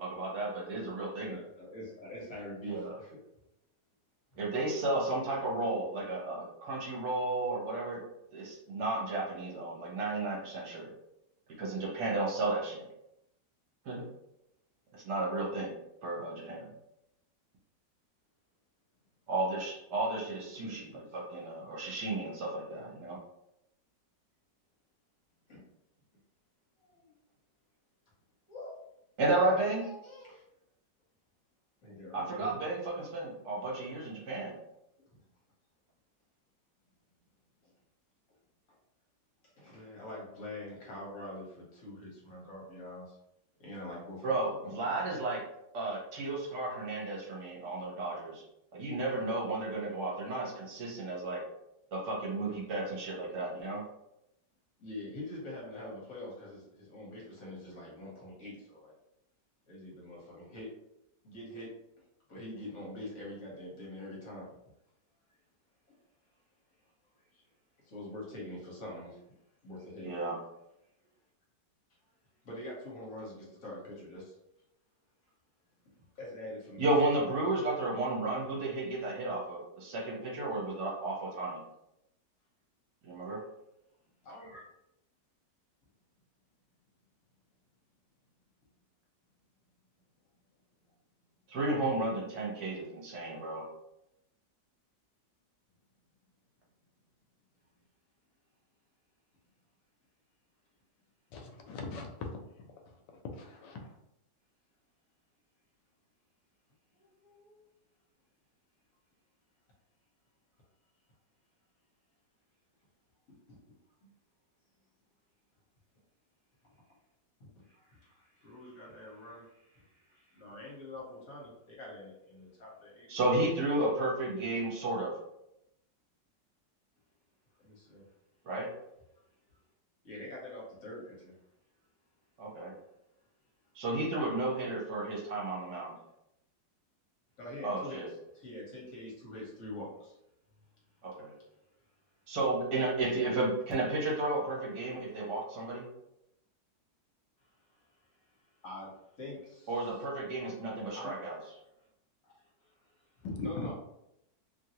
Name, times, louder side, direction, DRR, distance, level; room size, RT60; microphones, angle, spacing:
voice 1, 0.0-1.4 2.6-2.9 4.4-8.0 8.3-10.9 11.6-12.8 13.8-14.0 14.9-15.8 16.0-16.7 19.3-23.2 29.2-29.8 32.1-34.6 44.2-45.4 45.7-48.4 48.7-51.4 51.9-53.8 70.0-70.4 76.8-81.6 83.1-83.4 91.5-93.7 123.1-125.1 128.4-128.7 132.4-132.7 133.7-135.9 137.6-138.1 141.0-141.3 142.3-145.8 149.7-151.4, right 2 dB, 65° right, -3 dB, 1.4 m, -33 dB
voice 2, 1.3-3.2 20.4-21.1 25.5-25.6 26.8-27.2 28.5-28.8 29.8-30.4 31.8-32.5 39.6-43.2 43.6-45.1 47.3-47.4 49.1-49.2 52.5-52.9 54.8-58.9 59.7-60.7 61.2-61.7 62.3-64.6 67.3-67.4 67.8-69.2 69.6-70.1 72.4-74.4 76.1-77.2 84.2-84.6 107.2-107.6 113.3-113.6 114.0-114.1 117.4-123.1 127.6-128.0 130.0-131.3 137.4-140.2 147.4-147.5 148.3-149.8 151.0-151.1 152.2-152.3 152.6-153.7, left 1 dB, 55° left, -4 dB, 1.2 m, -45 dB
voice 3, 101.3-102.3 103.3-103.9 153.2-153.7, left 3 dB, 80° left, 3 dB, 1.2 m, -40 dB
3.0 x 2.6 x 2.7 m, 0.81 s
omnidirectional pair, 1.9 m